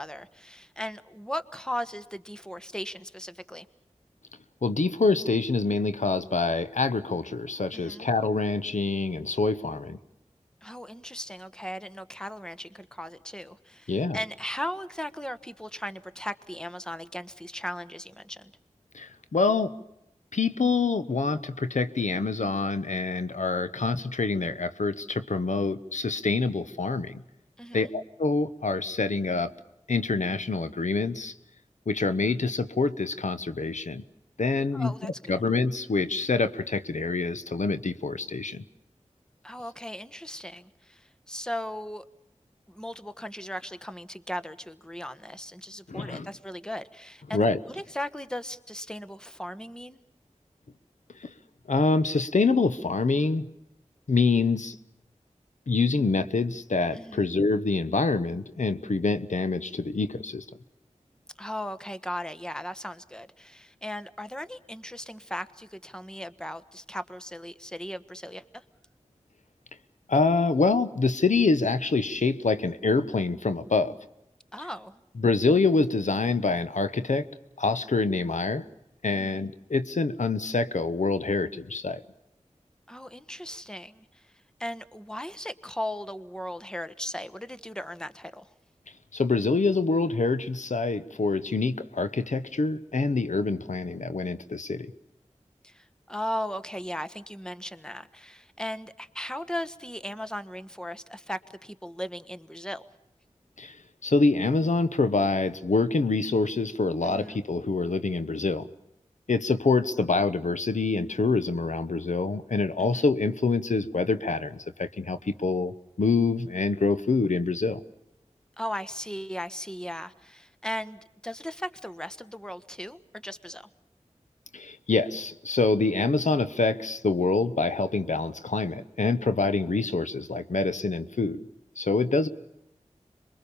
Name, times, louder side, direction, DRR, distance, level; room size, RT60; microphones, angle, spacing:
voice 1, 0.0-3.7 7.7-8.1 10.6-18.5 27.6-27.9 34.7-35.4 39.4-42.0 42.7-50.0 56.9-57.3 61.4-68.6 74.5-75.0 79.1-79.4 82.9-84.3 84.6-88.5 95.6-102.8 107.0-107.4 112.8-113.1 118.6-123.7, equal, 5° left, 11 dB, 1.2 m, -37 dB
voice 2, 4.6-10.0 13.9-14.2 18.9-19.7 20.3-27.2 27.7-29.5 29.9-31.3 31.9-34.0 34.4-34.9 35.3-38.6 45.9-46.3 47.3-47.6 51.2-51.3 51.7-53.5 54.1-54.8 55.7-60.4 70.1-73.9 75.2-77.2 77.6-78.6 79.0-82.0 89.1-94.9 103.6-103.8 104.0-108.7 109.3-115.7 116.0-117.8 124.5-131.4 131.8-132.3, left 3 dB, 80° left, 12 dB, 1.0 m, -26 dB
27.0 x 23.0 x 7.0 m, 0.84 s
wide cardioid pair, 50°, 12 cm